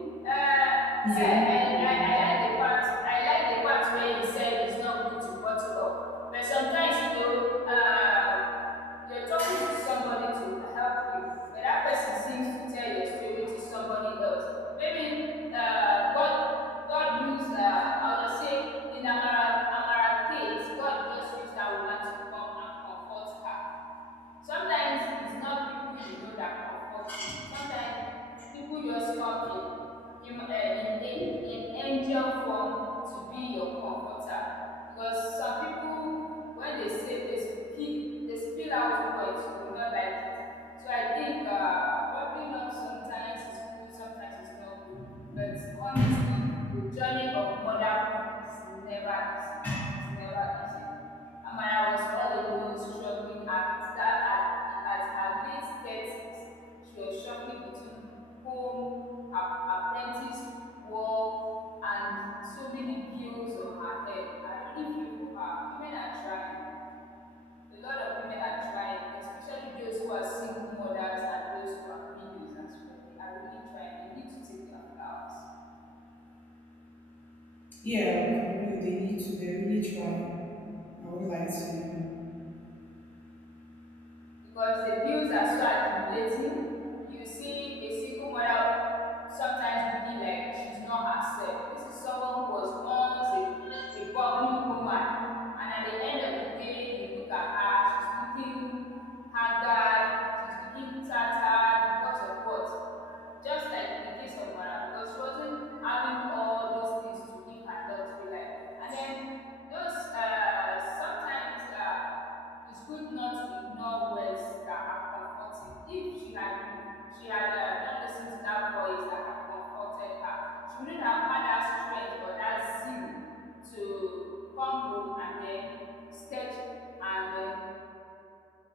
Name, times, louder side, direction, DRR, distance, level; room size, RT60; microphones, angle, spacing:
voice 1, 0.2-0.8 1.1-5.2 5.4-5.9 6.3-7.4 7.7-8.4 9.1-11.2 11.5-12.5 12.7-13.4 13.7-14.4 14.8-15.1 15.5-16.3 16.9-18.6 18.9-21.2 21.5-22.0 22.3-23.6 24.5-25.6 25.9-27.0 27.5-27.9 28.5-29.6 30.2-31.1 31.4-32.7 33.3-34.4 35.0-36.1 36.6-37.4 37.8-37.9 38.3-40.1 40.8-43.3 43.7-44.3 44.6-44.7 45.4-45.5 45.8-46.1 47.0-48.2 48.6-49.2 50.2-50.5 51.4-53.6 53.9-54.4 54.8-55.6 55.8-56.0 56.9-57.6 58.4-58.8 59.3-60.3 60.9-61.3 61.8-62.1 62.6-65.1 65.3-66.4 67.8-69.2 69.5-72.0 72.4-72.6 73.2-73.4 73.7-74.2 74.7-75.2 84.5-86.5 87.1-88.6 89.4-90.4 90.6-91.5 92.0-93.4 93.9-95.0 95.5-96.3 96.6-97.8 98.1-98.7 99.3-100.0 100.7-102.6 103.4-103.8 104.2-105.5 105.8-106.8 107.5-108.0 108.2-108.4 108.8-109.2 109.7-112.1 112.9-113.3 113.7-114.3 114.7-115.5 115.9-116.7 117.2-118.1 118.4-120.3 120.8-122.6 122.8-123.0 123.7-124.1 124.6-125.6 126.3-126.5 127.0-127.5, left 1 dB, 80° left, -6 dB, 0.5 m, -31 dB
voice 2, 1.0-1.5 1.8-2.0 9.4-9.6 11.9-12.0 13.4-13.5 26.0-26.1 27.0-27.9 31.1-31.3 33.3-33.4 44.9-45.5 45.9-46.4 49.6-49.8 50.3-50.4 52.8-53.0 62.9-63.0 77.8-80.4 81.0-82.1 93.6-93.9 94.2-94.4 98.9-99.1 103.0-103.2, equal, 15° left, -8 dB, 1.0 m, -32 dB
3.3 x 2.3 x 2.6 m, 2.7 s
cardioid pair, 70°, 13 cm